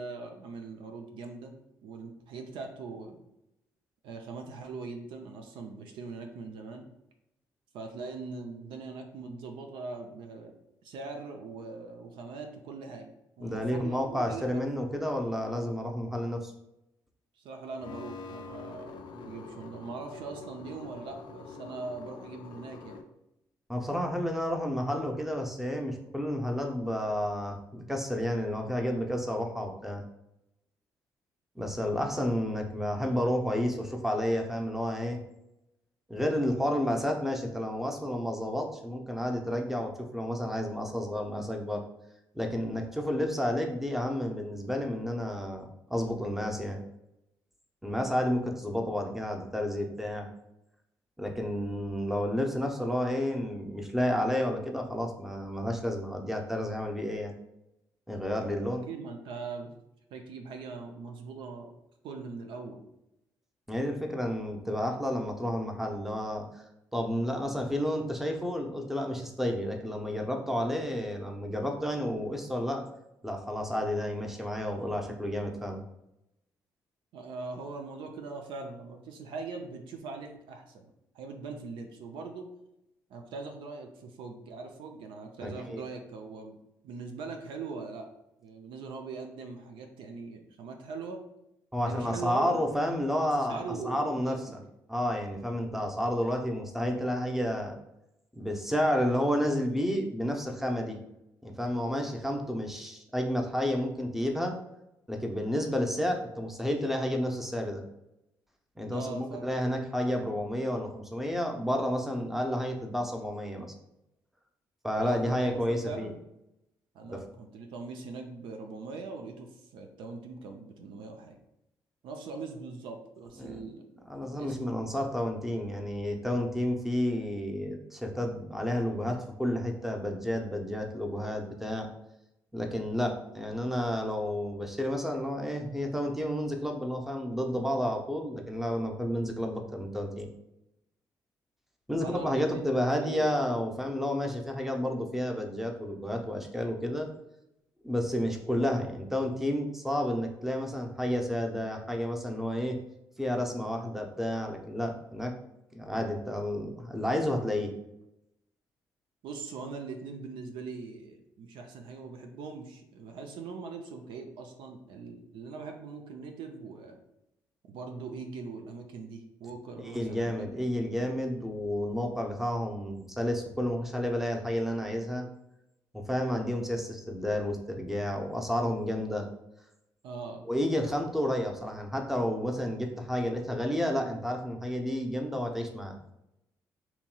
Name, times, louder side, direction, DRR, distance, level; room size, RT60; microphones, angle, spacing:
voice 1, 0.0-1.6 1.8-3.2 4.0-6.9 7.7-10.6 10.8-14.9 17.4-23.0 58.7-59.7 60.1-61.8 62.0-62.8 77.1-82.5 83.1-86.6 86.8-88.1 88.4-91.2 91.8-92.6 93.2-94.6 108.9-109.5 115.0-116.2 116.9-121.4 122.0-123.8 124.4-125.0 142.0-143.4 159.2-167.0 167.7-170.7 180.0-180.5, right 4 dB, 70° right, 4 dB, 0.4 m, -41 dB
voice 2, 13.4-16.5 23.7-30.0 31.6-35.2 36.1-41.8 42.3-46.8 47.8-50.3 51.2-57.3 58.1-58.9 63.7-66.6 66.9-72.8 73.2-75.8 85.4-85.9 91.7-94.6 94.9-97.7 98.4-101.0 101.4-104.6 105.1-107.8 108.8-113.7 114.8-116.1 117.1-117.2 123.4-123.6 124.1-131.9 132.5-140.3 141.9-147.1 147.8-152.8 153.2-155.4 155.7-157.7 169.8-175.3 175.9-179.3 180.4-186.0, equal, 5° right, 2 dB, 0.6 m, -31 dB
sound 1, 17.8-23.0, left 5 dB, 60° left, 0.4 m, -45 dB
2.9 x 2.8 x 2.2 m, 0.84 s
hypercardioid pair, 50°, 9 cm